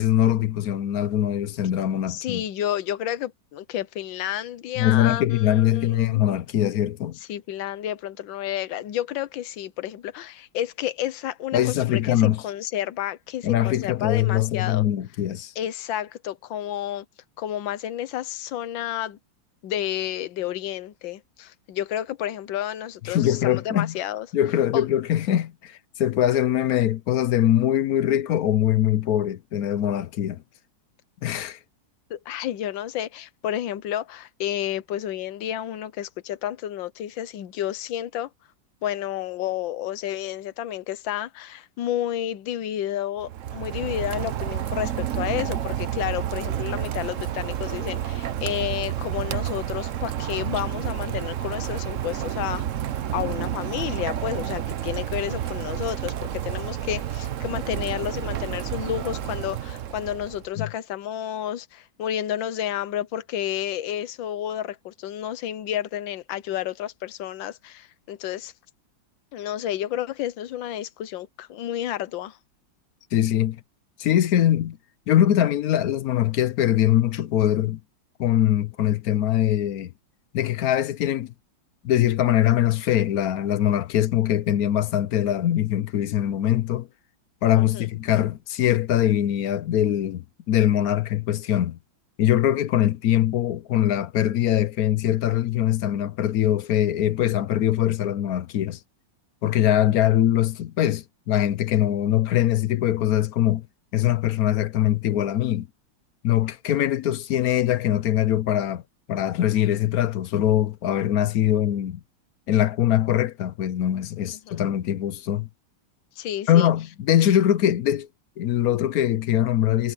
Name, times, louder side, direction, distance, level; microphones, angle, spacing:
voice 1, 0.0-2.4 4.8-7.2 11.5-12.4 13.4-15.5 23.1-23.9 24.3-30.4 31.2-31.6 60.6-60.7 73.1-73.6 74.0-74.8 75.1-77.8 78.2-79.9 80.3-81.3 81.8-86.9 87.4-91.8 92.2-98.8 99.4-103.6 103.9-105.7 106.2-108.8 109.1-112.0 112.5-115.5 116.5-118.1 118.4-119.9, left 12 dB, 65° left, 1.0 m, -22 dB
voice 2, 2.1-6.3 7.3-14.8 15.6-17.0 17.4-19.2 19.6-24.3 24.7-24.8 32.1-38.3 38.8-52.6 53.1-68.5 69.3-72.4 87.6-87.8 114.3-114.6 116.2-116.7, left 11 dB, 85° left, 1.6 m, -31 dB
Rain, 43.2-60.5, right 11 dB, 55° right, 0.9 m, -30 dB
omnidirectional pair, 2.0 m